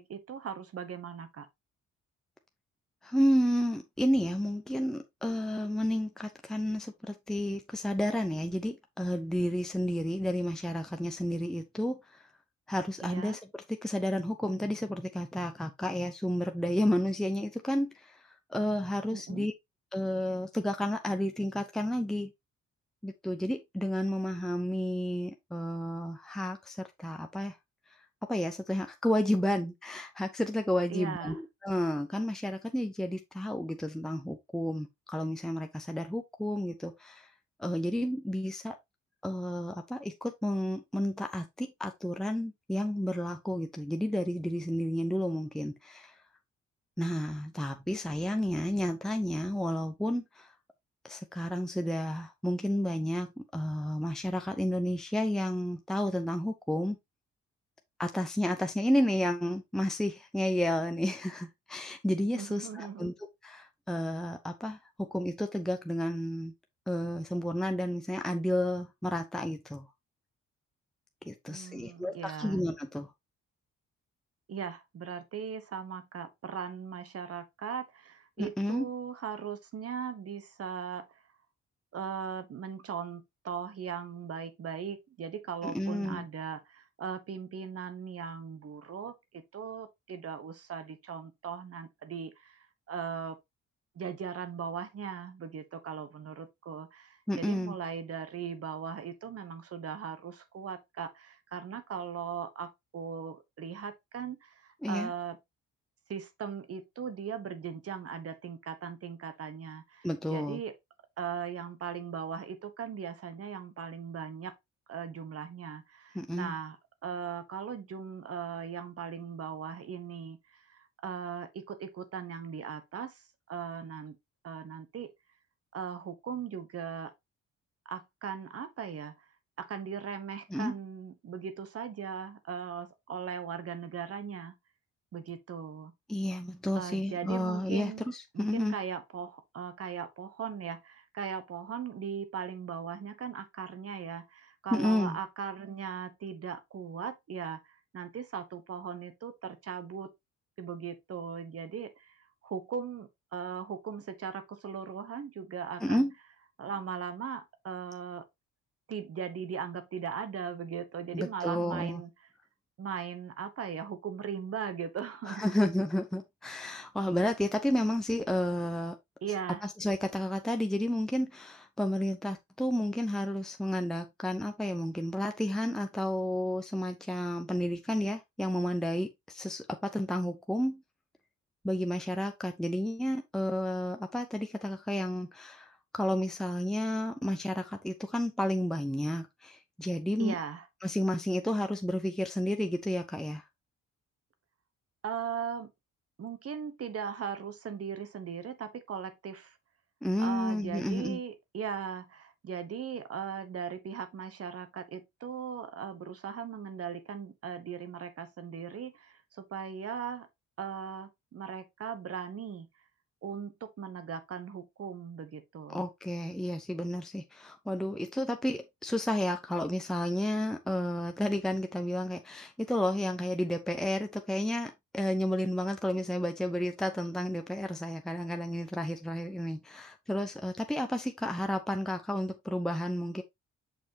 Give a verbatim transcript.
Itu harus bagaimana, Kak? Hmm, ini ya mungkin, eee, meningkatkan seperti kesadaran ya. Jadi, eee, diri sendiri dari masyarakatnya sendiri itu harus ada Ya? seperti kesadaran hukum. Tadi seperti kata Kakak ya, sumber daya manusianya itu kan, eee, harus di Mhm. eee, tegakkan a ditingkatkan lagi, gitu. Jadi dengan memahami, eee, hak serta apa ya apa ya, satu hak kewajiban, hak serta kewajiban, Iya. heeh, kan masyarakatnya jadi tahu gitu tentang hukum. Kalau misalnya mereka sadar hukum gitu, eee, jadi bisa, eee, apa, ikut meng mentaati aturan yang berlaku gitu. Jadi dari diri sendirinya dulu mungkin. Nah, tapi sayangnya, nyatanya walaupun sekarang sudah mungkin banyak, eee, masyarakat Indonesia yang tahu tentang hukum, atasnya-atasnya ini nih yang masih ngeyel nih. Jadinya susah untuk, eee, apa, hukum itu tegak dengan, eee, sempurna dan misalnya adil merata gitu. Gitu sih. Mmm, Menurut Kakak ya. gimana tuh? Iya, berarti sama, Kak, peran masyarakat itu Mhm, harusnya bisa, eee, mencontoh yang baik-baik. Jadi kalaupun mhm, ada, eee, pimpinan yang buruk, itu tidak usah dicontoh nan di, eee jajaran bawahnya, begitu kalau menurutku. Jadi mhm, mulai dari bawah itu memang sudah harus kuat, Kak. Karena kalau aku lihat kan, iya, eee, sistem itu dia berjenjang, ada tingkatan-tingkatannya. betul. Jadi, eee, yang paling bawah itu kan biasanya yang paling banyak, eee, jumlahnya. Mhm, Nah, eee, kalau jum eee, yang paling bawah ini Eee, ikut-ikutan yang di atas, eee, nan eee, nanti, eee, hukum juga akan, apa ya, akan diremehkan mhm. begitu saja, eee, oleh warga negaranya, begitu. Iya betul Eee, sih, jadi eee, iya mungkin terus? Mhm mungkin mhm. kayak poh eee, kayak pohon ya, kayak pohon di paling bawahnya kan akarnya ya. Kalau Mhm, akarnya tidak kuat, ya nanti satu pohon itu tercabut, begitu. Jadi hukum eee, hukum secara keseluruhan juga akan mhm, lama-lama, eee, ti jadi dianggap tidak ada, begitu. Jadi malah betul. main main, apa ya, hukum rimba gitu. Wah berat ya, tapi memang sih, eee, s apa, Iya. sesuai kata Kakak tadi, jadi mungkin pemerintah tuh mungkin harus mengadakan, apa ya, mungkin pelatihan atau semacam pendidikan ya, yang memadai ses apa, tentang hukum bagi masyarakat. Jadinya, eee, apa tadi kata Kakak yang kalau misalnya masyarakat itu kan paling banyak, jadi m Iya, masing-masing itu harus berpikir sendiri gitu ya, Kak, ya? eee, mungkin tidak harus sendiri-sendiri tapi kolektif. Eee, Mmm, mhm jadi mhm. ya, jadi, eee, dari pihak masyarakat itu, eee, berusaha mengendalikan, eee, diri mereka sendiri supaya, eee, mereka berani untuk menegakkan hukum, begitu. Oke, iya sih bener sih. Waduh itu tapi susah ya kalau misalnya, eee, tadi kan kita bilang kayak, itu loh yang kayak di D P R itu kayaknya, eee, nyebelin banget kalau misalnya baca berita tentang D P R saya kadang-kadang ini terakhir-terakhir ini. Terus, eee, tapi apa sih Kak harapan Kakak untuk perubahan mungkin?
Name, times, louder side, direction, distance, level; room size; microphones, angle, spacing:
voice 1, 0.0-1.5 13.0-13.4 19.1-19.5 30.9-31.4 62.4-63.1 71.5-72.6 74.5-81.1 81.9-93.4 93.9-105.4 106.1-110.7 111.2-114.6 114.9-116.8 117.0-124.2 124.4-125.1 125.7-127.1 127.9-129.1 129.6-134.5 135.1-135.9 136.7-138.0 138.3-150.1 150.6-156.1 156.6-158.2 158.9-162.1 162.8-165.5 169.2-169.6 190.2-190.6 195.0-195.7 196.2-199.6 200.2-210.3 210.6-212.7 213.2-215.9, right 7 dB, 50° right, 1.2 m, -39 dB
voice 2, 3.0-12.3 12.7-13.4 13.8-19.5 19.9-22.3 23.0-27.6 28.3-37.3 37.6-38.7 39.2-46.2 47.0-50.5 51.0-57.0 58.0-63.1 63.4-66.5 66.9-69.9 71.2-73.1 78.4-78.9 85.6-86.3 97.3-97.8 104.8-105.1 110.0-110.6 116.1-116.5 130.5-130.7 136.1-138.7 144.7-145.2 155.8-156.1 161.1-162.0 165.3-169.0 169.6-180.8 181.6-190.3 190.8-193.4 200.0-201.2 215.7-233.2, equal, ahead, 0.7 m, -31 dB
6.5 x 5.4 x 2.9 m
cardioid pair, 90°, 30 cm